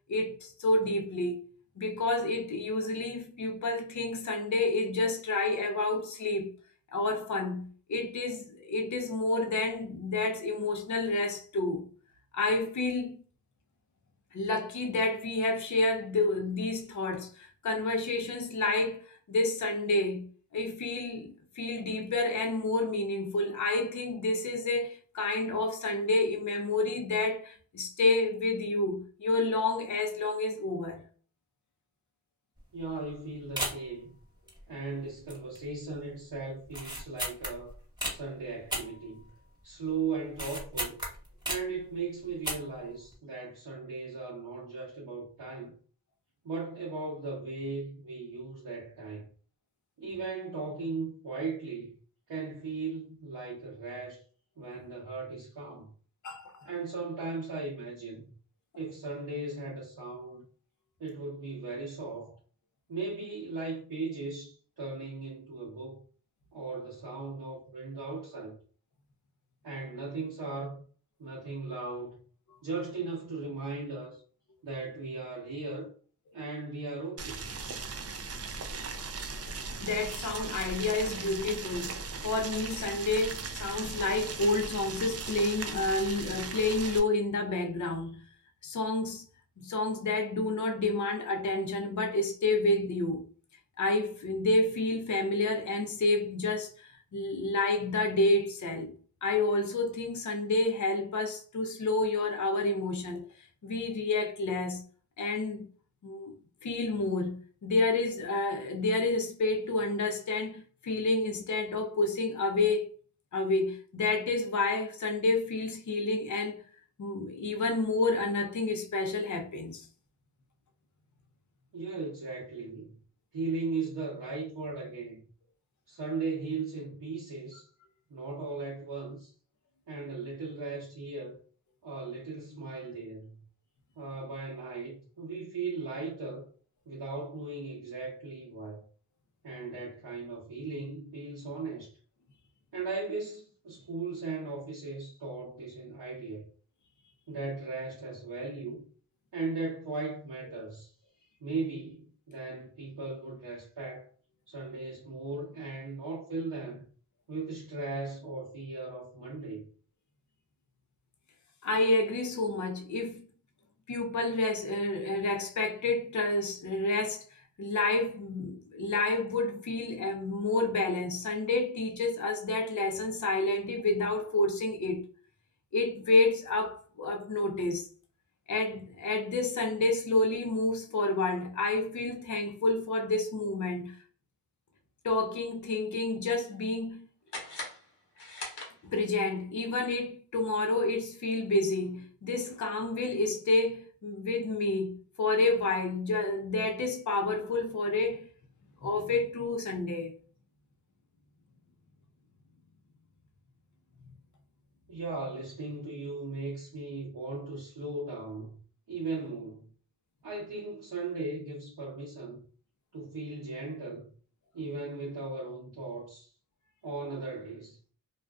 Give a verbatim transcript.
it so deeply, because it usually people think Sunday is just try about sleep or fun. It is it is more than that's emotional rest too. I feel lucky that we have shared the, these thoughts conversations like this Sunday. I feel feel deeper and more meaningful. I think this is a kind of Sunday memory that stay with you your long as long as over. Yeah, I feel the same. And this conversation itself feels like a Sunday activity, slow and thoughtful. And it makes me realize that Sundays are not just about time, but about the way we use that time. Even talking quietly can feel like a rest when the heart is calm. And sometimes I imagine if Sundays had a sound, it would be very soft, maybe like pages turning into a book or the sound of wind outside. And nothing sharp, nothing loud, just enough to remind us that we are here and we are okay. That sound idea is beautiful. For me, Sunday sounds like old songs is playing uh, uh, playing low in the background. Songs songs that do not demand attention but stay with you. I f- they feel familiar and safe, just l- like the day itself. I also think Sunday help us to slow your our emotion. We react less and mm, feel more. There is uh, there is space to understand feeling instead of pushing away away. That is why Sunday feels healing, and mm, even more uh, nothing special happens. Yeah, exactly. Healing is the right word again. Sunday heals in pieces, not all at once, and a little rest here, a little smile there. Uh, by night, we feel lighter without knowing exactly why. And that kind of feeling feels honest. And I wish schools and offices taught this in idea that rest has value and that quiet matters. Maybe then people would respect Sundays more and not fill them with stress or fear of Monday. I agree so much. If people res- uh, respected trust, rest, life life would feel uh, more balanced. Sunday teaches us that lesson silently without forcing it. It waits up up notice. At, at this Sunday slowly moves forward. I feel thankful for this movement. Talking, thinking, just being present. Even if tomorrow it's feel busy, this calm will stay with me for a while. Ju- that is powerful for a of a true Sunday. Yeah, listening to you makes me want to slow down even more. I think Sunday gives permission to feel gentle even with our own thoughts on other days.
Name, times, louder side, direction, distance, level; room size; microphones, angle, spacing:
voice 1, 0.1-1.4 1.8-6.5 6.9-11.9 12.3-13.2 14.3-31.0 56.2-56.7 79.8-82.0 82.2-88.2 88.6-89.2 89.6-93.2 93.8-98.9 99.2-103.2 103.6-104.8 105.2-105.7 106.0-106.3 106.6-112.9 113.3-116.6 117.0-119.9 161.6-163.2 163.9-167.2 167.6-175.0 175.7-177.9 178.5-184.0 185.0-187.0 188.8-198.3 198.8-200.1, left 2 dB, 45° left, 0.6 m, -29 dB
sound 1, 32.6-32.8 33.1-33.2 33.6-34.0 34.5-35.0 35.3-35.7 36.0-36.1 36.7-38.2 38.7-39.6 39.9-41.8 42.3-42.8 43.1-43.2, right 1 dB, 10° right, 1.1 m, -35 dB
voice 2, 32.7-34.1 34.7-37.7 38.1-39.3 39.6-41.0 41.5-45.7 46.4-49.3 50.0-51.9 52.3-54.2 54.6-55.9 56.7-58.3 58.8-60.4 61.0-62.3 62.9-66.0 66.5-68.6 69.6-70.8 71.2-72.1 72.6-74.2 74.6-75.9 76.3-77.5 121.7-122.9 123.3-125.3 125.9-127.7 128.1-129.3 129.9-131.4 131.8-133.4 134.0-136.5 136.9-138.8 139.4-142.0 142.7-146.4 147.3-148.8 149.3-150.9 151.4-154.1 154.5-156.8 157.3-159.7 204.9-208.6 208.9-209.6 210.2-212.4 212.9-214.1 214.5-216.3 216.8-217.8, right 3 dB, 65° right, 0.9 m, -37 dB
Boiling, 77.2-87.0, right 4 dB, 40° right, 0.4 m, -38 dB
sound 2, 187.3-189.2, left 2 dB, 75° left, 0.9 m, -42 dB
2.4 x 2.4 x 2.3 m
cardioid pair, 45°, 42 cm